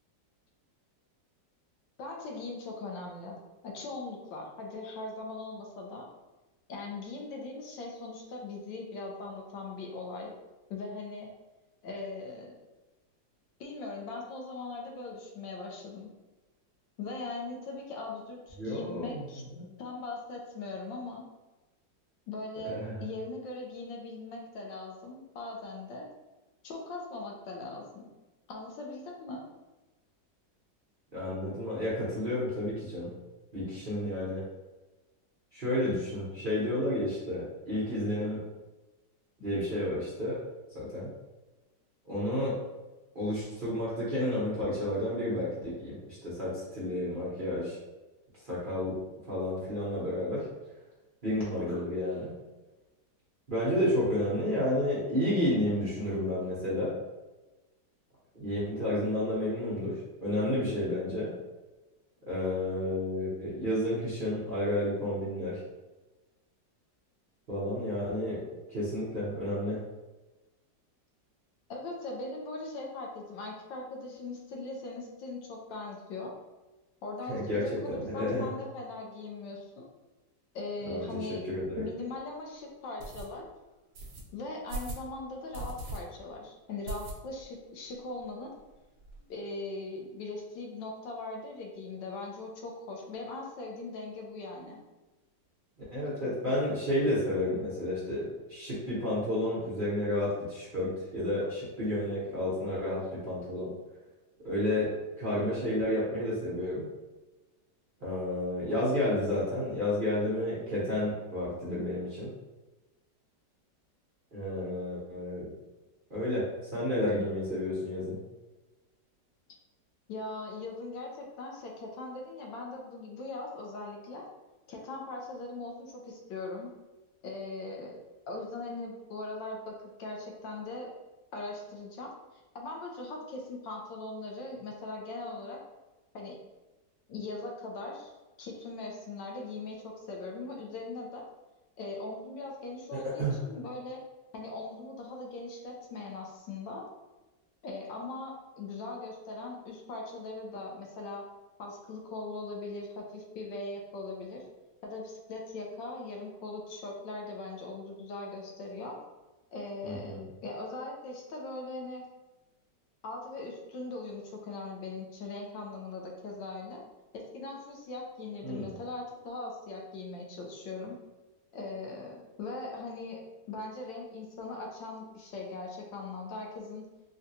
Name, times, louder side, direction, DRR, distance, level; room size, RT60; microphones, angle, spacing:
voice 1, 2.0-3.4 3.6-6.1 6.7-10.3 10.7-11.3 11.8-12.5 13.6-16.1 17.0-19.4 19.8-21.3 22.3-26.1 26.6-28.1 28.5-29.4 39.4-39.5 71.7-76.3 77.0-79.9 80.5-81.4 81.8-83.5 84.3-88.5 89.3-94.8 120.1-124.3 124.7-126.7 127.2-128.0 128.3-130.9 131.3-132.1 132.5-135.6 136.1-136.4 137.1-138.1 138.4-141.2 141.8-144.0 144.3-146.9 147.6-151.2 151.6-154.4 154.8-159.0 159.5-162.1 163.0-166.8 167.1-171.0 171.5-173.2 173.5-176.9, left 3 dB, 85° left, 0 dB, 1.3 m, -40 dB
voice 2, 18.6-19.2 19.5-19.6 22.6-23.0 31.1-33.1 33.5-34.4 35.5-38.4 39.4-40.4 40.7-41.1 42.1-42.6 43.1-47.8 48.4-49.0 49.3-50.4 51.2-52.3 53.5-56.9 58.3-61.3 62.3-65.6 67.5-69.8 77.3-78.5 80.9-81.8 95.9-103.7 104.4-106.8 108.0-112.3 114.3-115.5 116.1-118.2 142.9-143.4 159.8-160.2 168.4-168.7, left 1 dB, 40° right, -10 dB, 0.8 m, -31 dB
sound 1, 81.6-81.7 82.2-82.3 83.0-83.3 83.9-84.2 84.7-85.0 85.5-86.0 86.3-86.4 86.9-87.5 87.9-88.0 88.2-88.3 88.6-89.2, right 2 dB, 70° right, 1.2 m, -39 dB
3.8 x 2.2 x 2.7 m, 1.1 s
omnidirectional pair, 2.0 m